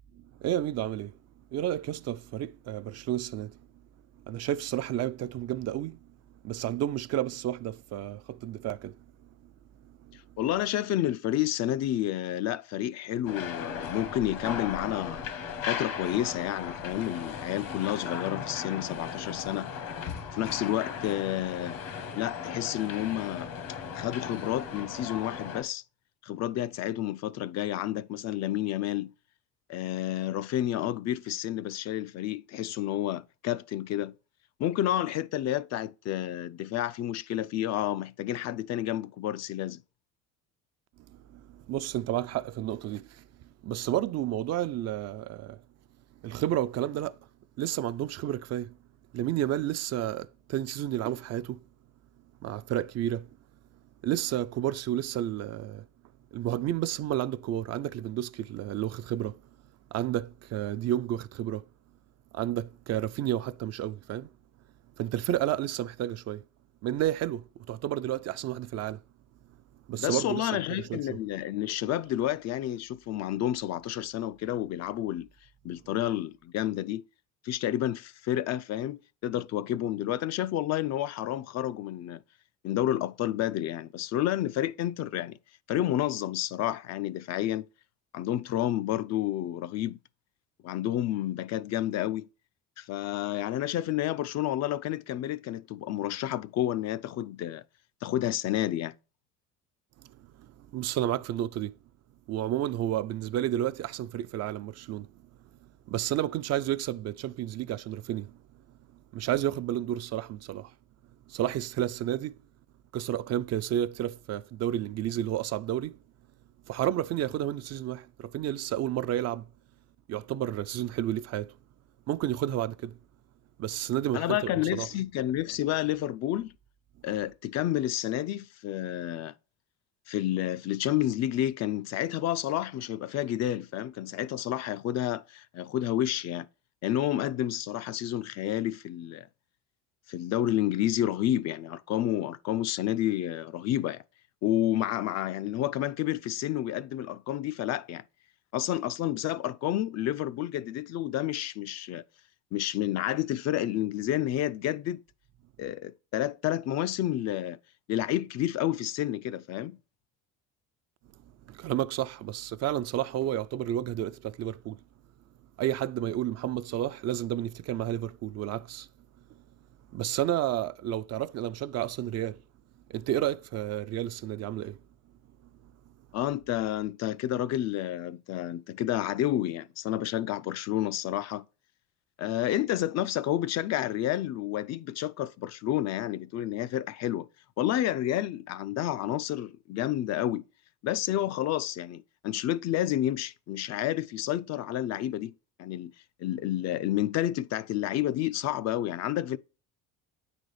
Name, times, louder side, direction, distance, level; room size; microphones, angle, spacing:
voice 1, 0.1-1.1 1.5-3.6 4.2-6.1 6.4-9.0 9.4-9.5 9.8-10.2 41.1-43.2 43.6-45.6 46.2-47.2 47.6-48.8 49.1-51.6 52.4-53.3 54.0-55.9 56.3-59.4 59.9-61.6 62.3-64.3 65.0-66.4 66.8-69.0 69.9-71.2 100.4-100.5 100.7-101.7 102.3-105.1 105.9-108.4 109.1-110.7 111.3-112.4 112.9-116.0 116.7-119.5 120.1-121.5 122.1-123.0 123.6-124.4 124.7-124.9 161.5-164.8 165.6-168.9 169.9-172.4 172.9-174.8, right 12 dB, 50° right, 0.4 m, -31 dB
voice 2, 10.4-15.2 15.6-19.7 20.3-21.8 22.2-23.5 23.9-25.8 26.2-29.1 29.7-34.1 34.6-39.8 70.0-75.3 75.6-77.0 77.4-82.2 82.6-85.4 85.7-87.7 88.1-90.0 90.6-92.3 92.8-97.6 98.0-98.9 124.1-126.5 127.0-129.3 130.1-136.5 136.8-139.3 140.1-144.0 144.4-148.0 148.5-152.0 152.5-155.0 155.6-157.6 157.9-159.8 176.1-181.5 182.2-187.3 187.6-190.4 190.8-195.3 195.6-195.9 196.2-199.4, left 13 dB, 50° left, 0.4 m, -30 dB
sound 1, 13.3-25.6, left 7 dB, 70° left, 1.2 m, -37 dB
9.0 x 4.0 x 3.2 m
supercardioid pair, 80°, 34 cm